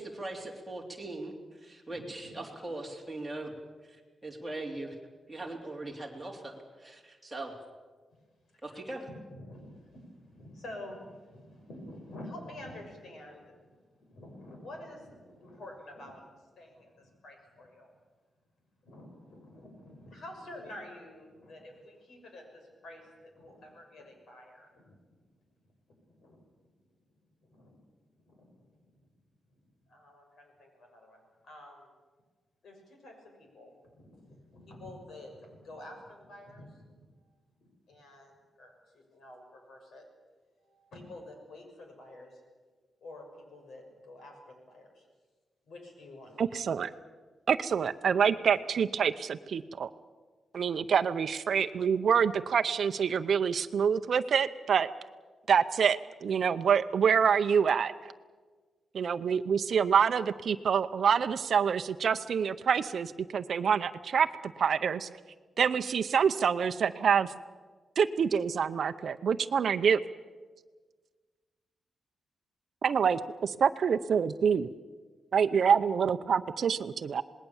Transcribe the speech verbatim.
the price at fourteen, which of course we know is where you, you haven't already had an offer. So off you go. So help me understand, what is important about staying at this price for you? How certain are you that if we keep it at this price that we'll ever get a buyer? Um, I'm trying to think of another one. Um, there's two types of people. People that go after the buyers and, or excuse me, I'll reverse it. People that wait for the buyers or people that go after the buyers. Which do you want? Excellent. Excellent. I like that two types of people. I mean, you got to rephrase, reword the question so you're really smooth with it, but that's it. You know, where, where are you at? You know, we, we see a lot of the people, a lot of the sellers adjusting their prices because they want to attract the buyers. Then we see some sellers that have fifty days on market. Which one are you? Kind of like, especially if they're a B, right? You're adding a little competition to that.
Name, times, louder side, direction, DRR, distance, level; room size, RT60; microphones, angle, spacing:
voice 1, 0.0-3.5 4.2-5.0 5.3-7.5 8.6-9.1, right 2 dB, 5° right, -2 dB, 3.4 m, -40 dB
voice 2, 1.9-2.3 8.5-8.8 9.1-17.9 18.8-25.0 26.1-26.4 27.4-27.8 28.2-29.1 29.9-31.9 32.6-37.1 37.6-40.0 40.6-42.4 43.0-43.2 43.5-45.0 45.7-46.6, left 1 dB, 70° left, 3 dB, 6.4 m, -49 dB
voice 3, 46.4-46.9 47.5-49.9 50.5-54.9 55.5-58.1 58.9-65.1 65.6-67.3 68.0-70.0 72.8-74.7 75.3-77.2, right 7 dB, 55° right, 8 dB, 0.7 m, -26 dB
27.0 x 19.5 x 7.2 m, 1.4 s
wide cardioid pair, 165°, 0 cm